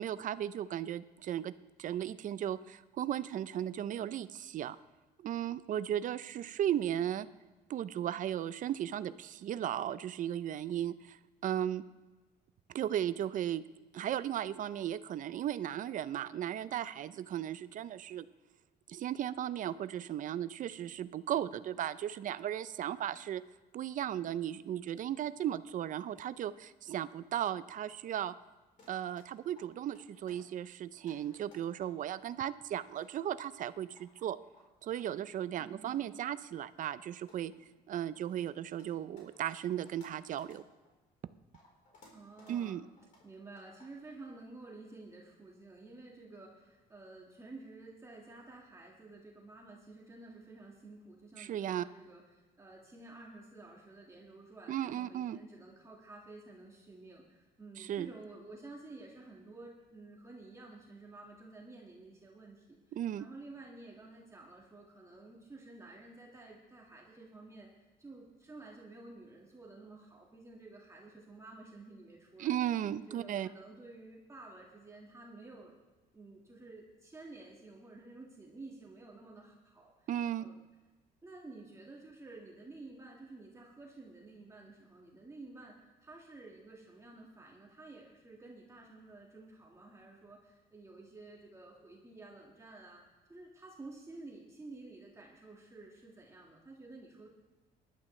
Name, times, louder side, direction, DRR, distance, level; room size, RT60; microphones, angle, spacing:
voice 1, 0.0-1.5 1.8-4.8 5.2-7.3 7.7-11.8 12.7-13.6 13.9-18.3 18.9-23.4 23.7-28.3 28.9-34.4 34.8-37.5 37.9-40.6 42.5-42.8 51.4-51.9 54.7-55.4 57.8-58.1 62.9-63.3 72.4-73.5 80.1-80.5, right 11 dB, 50° right, 15 dB, 0.5 m, -36 dB
sound 1, 28.8-29.2 29.6-30.4 30.9-32.2 32.5-34.2 34.5-35.5 35.9-36.0 36.5-36.6 37.1-40.9 41.3-42.6 43.0-43.3 43.6-44.0, left 2 dB, 50° left, 4.0 m, -62 dB
voice 2, 35.6-36.1 42.1-42.9 43.2-67.7 68.0-72.7 73.1-75.7 76.1-80.1 80.4-80.6 81.2-93.0 93.3-97.3, right 2 dB, 15° right, -2 dB, 1.8 m, -52 dB
19.0 x 11.5 x 3.2 m, 1.2 s
cardioid pair, 110°, 17 cm